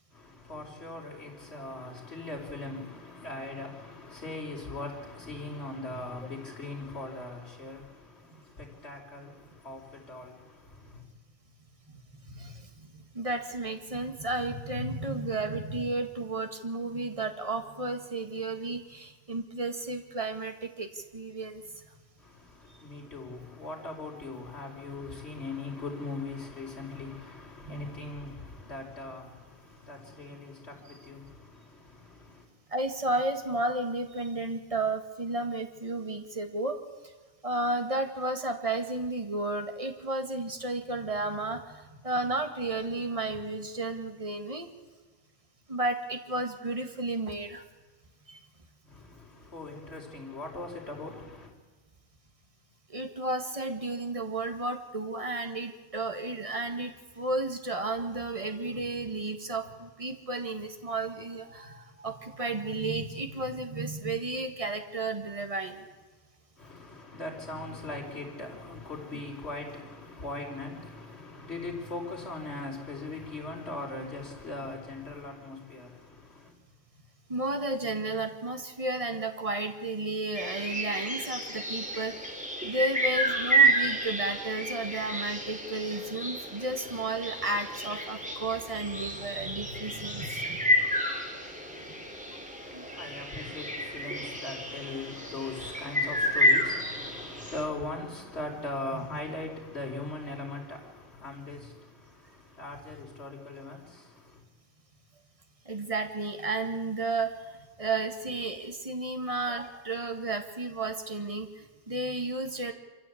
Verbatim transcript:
For sure, it's uh, still a film I'd uh, say is worth seeing on the big screen for the sheer spectacle of it all. That makes sense. I tend to gravitate towards movie that offers a really impressive climatic experience. Me too. What about you? Have you seen any good movies recently? Anything that uh, that's really stuck with you? I saw a small independent uh, film a few weeks ago uh, that was surprisingly good. It was a historical drama, uh, not really my usual genre, but it was beautifully made. Oh, interesting. What was it about? It was set during the World War Two, and it, uh, it and it focused on the everyday lives of people in a small uh, occupied village. It was a was very character driven. That sounds like it uh, could be quite poignant. Did it focus on a specific event or uh, just the general atmosphere? More the general atmosphere and the quiet reli- reliance of the people. There were no big battles or dramatic resumes, just small acts of, of course and div- deficiencies. I appreciate films that tell those kinds of stories. The ones that uh, highlight the human element amidst larger historical events. Exactly, and the uh, ci- cinematography was stunning. They used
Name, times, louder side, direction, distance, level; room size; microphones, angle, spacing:
voice 1, 0.1-11.0 22.2-32.5 48.8-51.5 66.6-76.5 92.6-104.4, left 2 dB, 60° left, 5.1 m, -40 dB
voice 2, 12.3-21.6 27.6-28.1 32.7-36.8 37.4-44.7 45.7-47.6 48.3-48.4 52.9-65.9 77.3-82.1 82.6-90.7 92.7-92.8 98.5-99.1 105.7-107.3 107.8-112.7, right 2 dB, 30° right, 1.9 m, -33 dB
sound 1, 80.3-97.6, right 1 dB, 5° right, 3.2 m, -30 dB
26.0 x 15.0 x 8.6 m
omnidirectional pair, 1.2 m